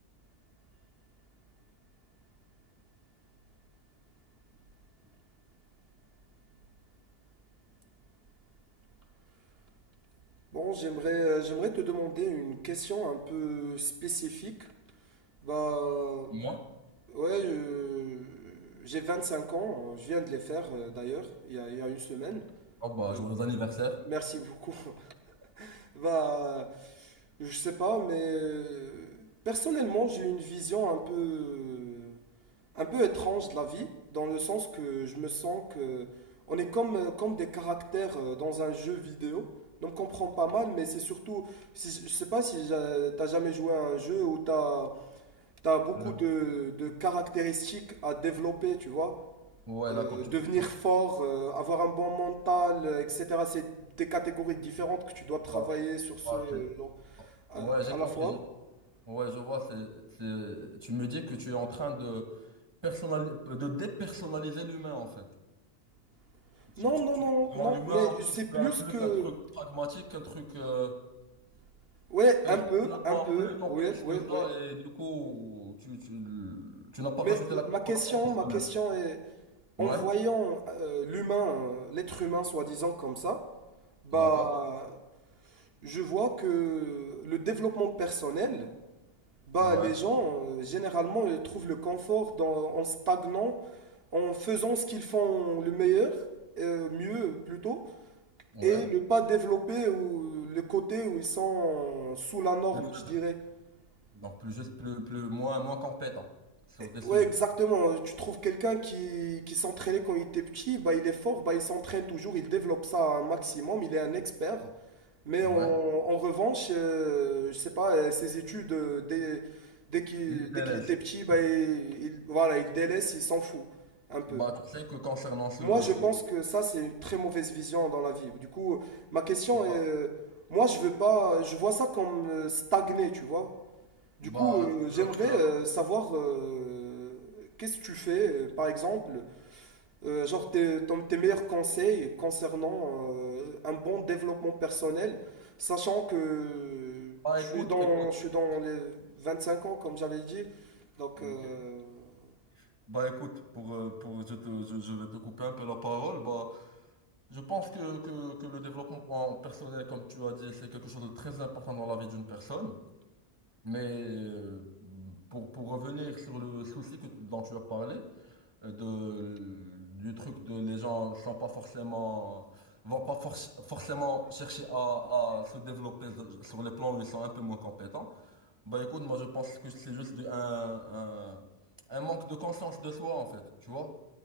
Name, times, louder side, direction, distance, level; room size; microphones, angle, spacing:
voice 1, 10.5-14.7 15.4-16.3 17.1-22.5 23.1-23.2 24.1-25.1 25.6-27.1 27.4-29.2 29.5-32.2 32.7-36.1 36.5-39.5 39.8-45.0 45.6-49.2 49.9-57.2 57.5-58.4 66.8-69.3 72.1-74.5 77.2-79.2 79.8-83.5 84.0-85.0 85.8-88.7 89.5-93.6 94.1-96.3 96.6-97.9 98.6-103.4 106.8-114.7 115.3-123.7 124.1-124.4 125.6-130.1 130.5-133.6 134.2-139.7 140.0-147.2 147.5-150.5 151.0-152.1, right 4 dB, 70° right, 1.1 m, -31 dB
voice 2, 22.8-24.0 45.9-46.1 49.7-50.7 55.5-55.7 56.2-56.7 57.2-57.3 57.6-58.4 59.1-62.5 62.8-65.2 66.8-66.9 67.5-68.2 68.5-71.0 72.4-72.6 72.8-77.6 78.1-78.6 79.8-80.0 84.1-84.5 89.6-89.9 98.5-98.9 102.9-103.0 104.1-106.2 106.7-107.3 115.4-115.7 120.3-120.9 124.3-126.1 129.7-129.8 134.2-135.4 147.2-148.1 151.2-151.7 152.9-156.8 157.3-162.7 163.6-178.4 178.7-181.4 181.9-183.9, right 2 dB, 25° right, 1.8 m, -36 dB
23.0 x 18.5 x 2.4 m
omnidirectional pair, 1.0 m